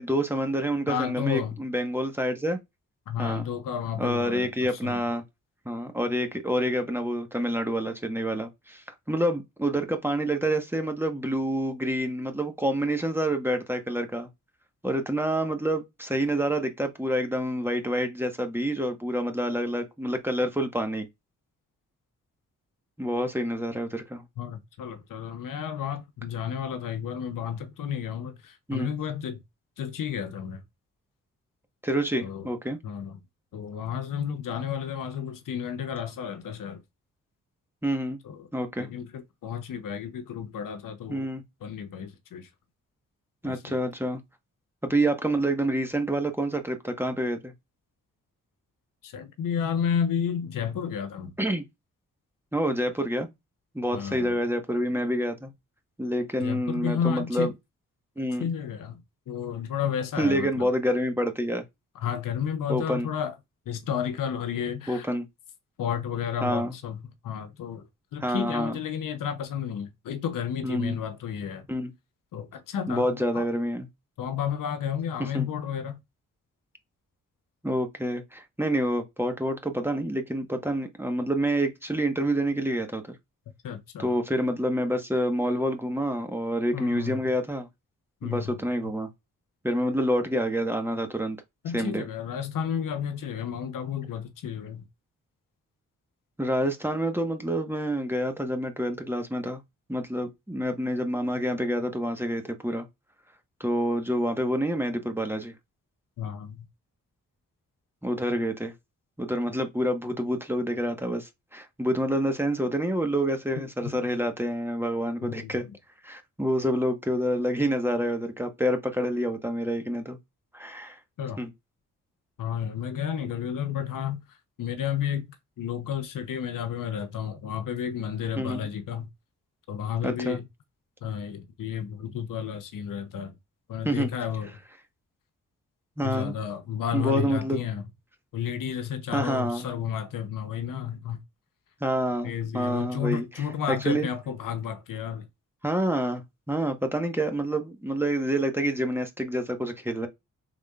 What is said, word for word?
दो समंदर है, उनका हाँ दो। संगम है, एक बंगाल साइड से। हाँ हाँ। दो का वहाँ पे और बॉर्डर एक ही अपना। पश्चिम। हाँ, और एक और एक अपना वो तमिलनाडु वाला, चेन्नई वाला। मतलब उधर का पानी लगता है जैसे, मतलब ब्लू ग्रीन, मतलब वो कॉम्बिनेशन सा बैठता है कलर का। और इतना मतलब सही नज़ारा दिखता है पूरा, एकदम वाइट वाइट जैसा बीच, और पूरा मतलब अलग अलग, मतलब कलरफुल पानी। बहुत सही नज़ारा है उधर का। और अच्छा लगता था। मैं यार वहाँ जाने वाला था एक बार, मैं वहाँ तक तो नहीं गया हूँ, बट हम हम्म। लोग एक बार ति- तिरुचि गया था मैं। तिरुचि। तो ओके। हाँ, तो वहाँ से हम लोग जाने वाले थे, वहाँ से कुछ तीन घंटे का रास्ता रहता है शायद। हम्म। तो हम्म, ओके। लेकिन फिर पहुंच नहीं पाया क्योंकि ग्रुप बड़ा था, तो हम्म। बन नहीं पाई सिचुएशन अच्छा इसलिए। अच्छा। अभी आपका मतलब एकदम रीसेंट वाला कौन सा ट्रिप था, कहाँ पे गए थे? सेटली यार मैं अभी जयपुर गया था। ओ, जयपुर गया। बहुत सही हाँ, जगह है जयपुर भी, मैं भी गया था। लेकिन जयपुर भी मैं तो हाँ अच्छी, मतलब। अच्छी हम्म। जगह है। वो थोड़ा वैसा है लेकिन बहुत मतलब। गर्मी पड़ती है। हाँ गर्मी बहुत है, और ओपन। थोड़ा हिस्टोरिकल और ये ओपन। फोर्ट वगैरह बहुत हाँ सब। हाँ तो मतलब हाँ ठीक है मुझे, हाँ। लेकिन ये इतना पसंद नहीं है। एक तो गर्मी थी, हम्म। मेन बात तो ये है। हम्म। तो अच्छा था। बहुत ज्यादा हाँ, गर्मी है। तो आप वहाँ पे वहाँ गए होंगे आमेर फोर्ट वगैरह। ओके। नहीं नहीं, वो पॉट वॉट तो पता नहीं, लेकिन पता नहीं, अ, मतलब मैं एक्चुअली इंटरव्यू देने के लिए गया था उधर। अच्छा अच्छा। तो फिर मतलब मैं बस मॉल वॉल घूमा, और एक म्यूजियम हम्म गया था। बस हम्म। उतना ही घूमा। फिर मैं मतलब लौट के आ गया, आना था तुरंत। अच्छी सेम डे। जगह है, राजस्थान में भी काफी अच्छी जगह है, माउंट आबू भी बहुत अच्छी जगह है। राजस्थान में तो मतलब मैं गया था जब मैं ट्वेल्थ क्लास में था। मतलब मैं अपने जब मामा के यहाँ पे गया था, तो वहाँ से गए थे पूरा। तो जो वहाँ पे वो नहीं है, मेहंदीपुर बालाजी। हाँ उधर गए थे। उधर मतलब पूरा भूत भूत लोग दिख रहा था बस। भूत मतलब इन द सेंस होते नहीं, वो लोग ऐसे सरसर हिलाते हैं भगवान को देखकर। हम्म। वो सब लोग थे उधर, अलग ही नजारा है उधर का, पैर पकड़ लिया होता मेरा एक ने तो। चलो। हम्म। हाँ यार मैं गया नहीं कभी उधर, बट हाँ मेरे यहाँ भी एक लोकल सिटी में जहाँ पे मैं रहता हूँ, वहाँ पे भी एक मंदिर है हम्म, बालाजी का। तो वहाँ पे भी अच्छा। हाँ, ये भूत ऊत वाला सीन रहता है। मैंने हम्म, देखा है वो, हाँ। ज्यादा बाल वाल बहुत हिलाती मतलब। हैं, वो लेडी जैसे हाँ चारों हाँ सर घुमाते हैं अपना, वही ना। हाँ क्रेजी है वो, हाँ, वही। चोट चोट मारते हैं एक्चुअली। अपने आप को भाग भाग के यार। हाँ हाँ, पता नहीं क्या मतलब मतलब ये लगता है कि जिमनास्टिक जैसा कुछ खेल रहा है।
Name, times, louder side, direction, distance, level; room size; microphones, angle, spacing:
voice 1, 0.0-2.6 3.2-3.5 4.0-5.2 5.6-14.3 14.8-21.1 23.0-24.2 28.7-28.9 31.8-32.8 37.8-38.2 38.5-38.9 41.1-41.4 43.4-44.2 44.8-47.5 51.4-51.6 52.5-53.3 53.7-55.5 56.0-57.5 58.2-58.5 60.2-61.6 62.7-63.1 64.9-65.3 66.4-66.7 68.2-68.8 70.6-71.0 71.7-71.9 72.9-73.9 75.2-75.5 77.6-83.1 84.0-87.7 88.2-89.1 89.6-91.4 91.7-92.0 96.4-99.6 99.9-102.9 103.6-105.5 108.0-108.7 109.2-115.6 116.0-120.2 120.5-121.0 121.4-121.5 128.4-128.7 130.0-130.4 133.8-134.1 136.0-136.3 136.9-137.6 139.1-139.7 141.8-143.3 143.7-144.1 145.6-150.1, equal, 5° right, 1.1 m, -27 dB
voice 2, 0.9-1.6 3.1-5.0 24.4-29.4 29.8-30.6 32.2-32.5 32.8-33.2 33.5-36.8 38.2-38.5 38.8-41.3 41.6-42.5 43.4-43.8 49.0-51.3 53.9-54.4 56.4-57.5 58.4-60.7 61.9-63.4 63.7-65.1 65.8-71.7 72.3-73.5 74.2-76.0 83.6-84.1 86.7-87.2 88.2-88.6 91.6-94.9 106.2-106.7 113.8-114.1 115.2-115.5 121.2-121.4 122.4-124.2 124.6-129.1 129.7-130.5 131.0-133.3 133.7-134.5 136.0-137.9 138.3-141.2 142.2-145.3, left 8 dB, 80° left, 0.7 m, -32 dB
5.1 x 3.5 x 2.3 m
cardioid pair, 55°, 32 cm